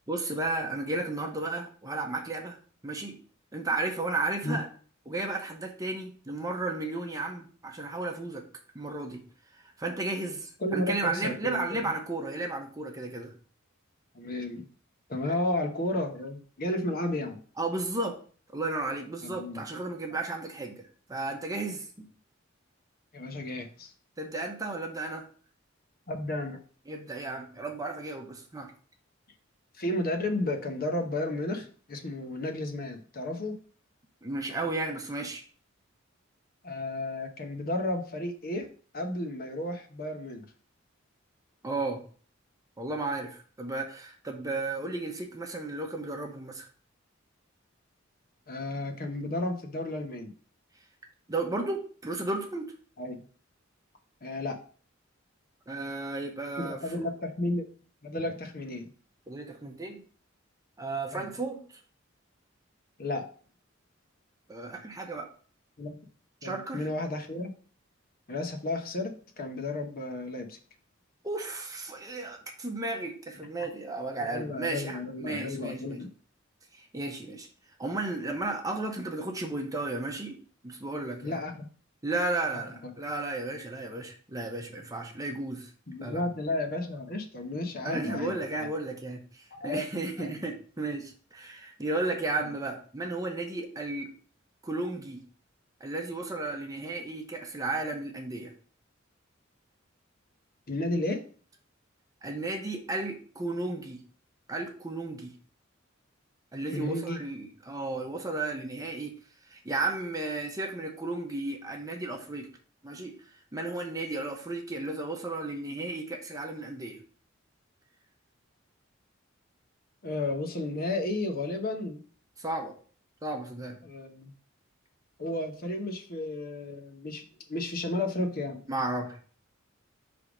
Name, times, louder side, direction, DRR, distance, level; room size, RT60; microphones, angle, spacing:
voice 1, 0.1-2.6 2.8-3.2 3.5-4.7 5.1-8.4 8.7-9.2 9.5-13.3 17.6-18.2 18.5-21.9 24.2-25.3 26.9-28.7 34.2-35.4 41.6-42.0 42.8-46.7 51.3-52.7 55.7-56.9 59.3-60.0 60.8-61.8 64.5-65.3 66.4-66.9 71.2-76.0 76.7-77.5 77.8-80.4 80.6-81.4 82.0-85.7 86.0-86.2 87.8-94.1 94.6-95.2 95.8-98.5 102.2-104.0 104.5-105.3 106.5-109.2 109.5-112.5 112.8-113.2 113.5-117.0 122.4-122.8 123.2-123.8 128.7-129.2, right 2 dB, 20° right, 3 dB, 0.8 m, -34 dB
voice 2, 10.6-11.6 14.1-14.6 15.1-17.4 19.2-19.6 23.1-23.9 26.1-26.6 29.8-33.6 36.6-38.7 38.9-40.4 48.5-50.3 53.0-53.2 54.2-54.6 56.6-57.7 58.0-58.9 61.1-61.3 63.0-63.2 65.8-66.0 66.4-67.5 68.3-70.6 73.6-73.7 74.2-76.1 81.2-81.7 85.9-88.7 89.5-89.8 90.2-90.3 92.4-92.5 100.7-101.2 106.7-107.2 120.0-122.0 123.8-124.3 125.2-127.2 127.5-128.6, left 2 dB, 50° left, 4 dB, 0.9 m, -33 dB
5.6 x 3.4 x 4.9 m, 0.43 s
head